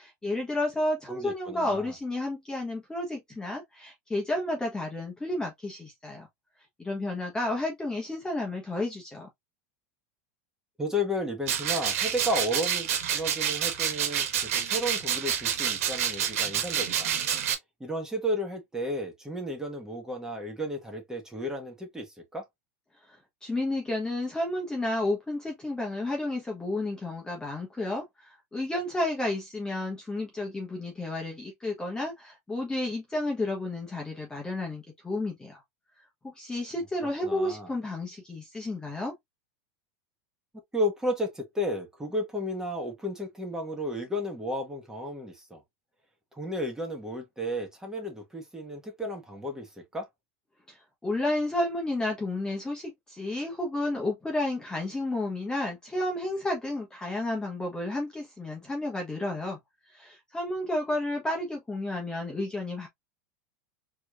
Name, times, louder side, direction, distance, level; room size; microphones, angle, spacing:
voice 1, 0.0-6.3 6.8-9.3 23.1-35.6 36.2-39.1 50.7-59.6 59.9-62.9, left 1 dB, 10° left, 1.4 m, -31 dB
voice 2, 1.1-1.9 10.8-17.1 17.8-22.4 37.2-37.7 40.7-45.6 46.3-50.1, equal, 5° right, 1.7 m, -33 dB
sound 1, 11.5-17.5, right 9 dB, 75° right, 1.5 m, -28 dB
4.3 x 3.3 x 2.6 m
supercardioid pair, 120°, 8 cm